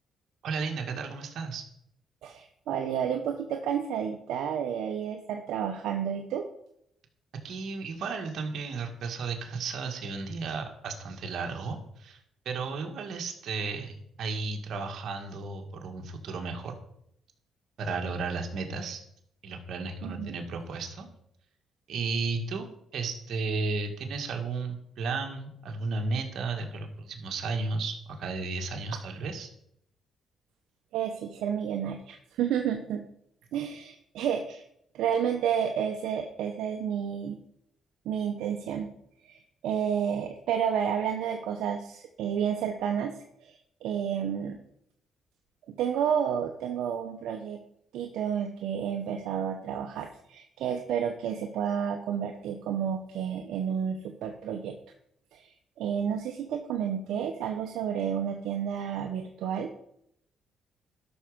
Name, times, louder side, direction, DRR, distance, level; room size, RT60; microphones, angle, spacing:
voice 1, 0.4-1.6 7.4-12.2 12.5-16.7 17.8-19.0 19.4-21.1 21.9-22.7 22.9-29.5, right 4 dB, 65° right, 3 dB, 1.9 m, -34 dB
voice 2, 2.2-6.4 20.0-20.3 30.9-33.1 33.5-34.6 34.9-37.4 38.1-38.9 39.2-44.6 45.7-47.6 47.9-54.8 55.3-59.7, right 8 dB, 85° right, 4 dB, 0.8 m, -31 dB
12.5 x 6.2 x 5.1 m, 0.74 s
cardioid pair, 90°, 0 cm